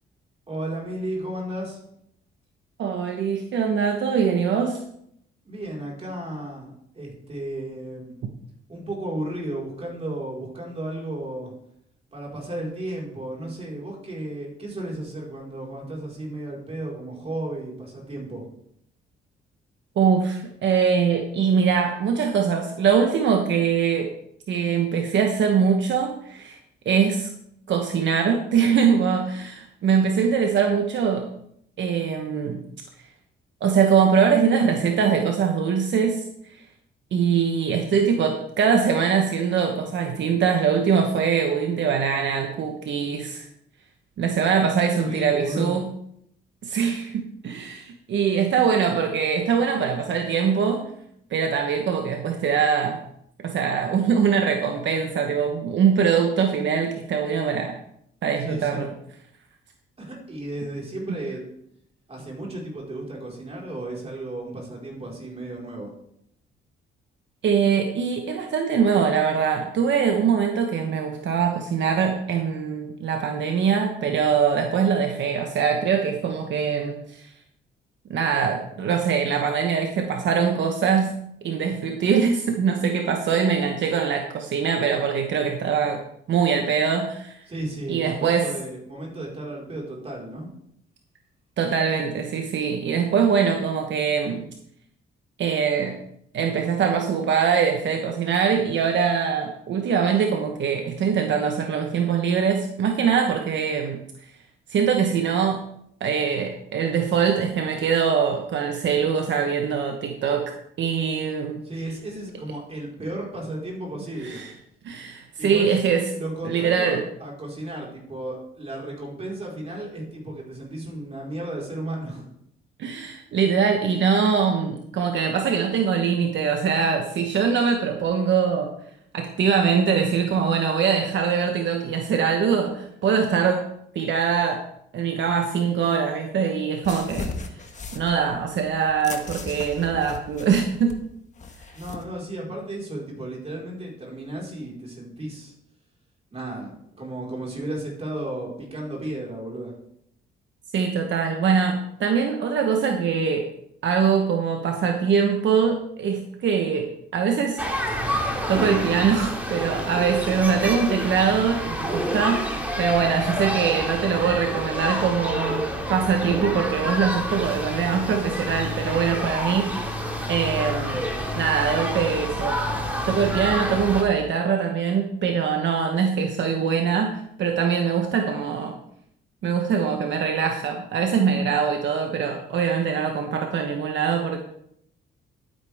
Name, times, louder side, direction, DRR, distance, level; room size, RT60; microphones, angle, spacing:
voice 1, 0.5-1.8 5.4-8.1 8.7-11.5 12.1-18.5 44.9-45.8 58.4-58.9 60.0-61.4 62.1-65.9 87.5-90.5 111.6-114.4 115.4-115.7 116.1-122.3 141.7-145.5 146.3-149.7, right 1 dB, 30° right, -2 dB, 4.7 m, -33 dB
voice 2, 2.8-4.8 20.0-24.1 24.5-26.6 26.8-27.3 27.7-31.3 31.8-32.6 33.6-36.2 36.5-36.6 37.1-43.5 44.2-45.9 46.6-50.8 51.3-53.0 53.4-57.7 58.2-58.9 67.4-77.3 78.1-81.2 81.4-86.0 86.3-87.4 87.9-88.5 91.6-94.5 95.4-96.0 96.3-104.0 104.7-105.6 106.0-110.5 110.8-111.6 114.2-114.5 114.8-116.1 116.4-117.0 122.8-128.7 129.1-133.6 133.9-134.6 134.9-137.3 137.9-141.0 150.7-153.4 153.8-156.9 157.1-157.6 158.5-169.9 170.3-171.0 171.3-172.6 173.1-178.8 179.4-184.4, right 6 dB, 65° right, 4 dB, 1.1 m, -22 dB
sound 1, 136.8-142.0, left 4 dB, 35° left, 1.5 m, -37 dB
sound 2, 157.6-174.0, equal, 10° right, 2.4 m, -28 dB
12.0 x 9.7 x 3.6 m, 0.74 s
cardioid pair, 90°, 20 cm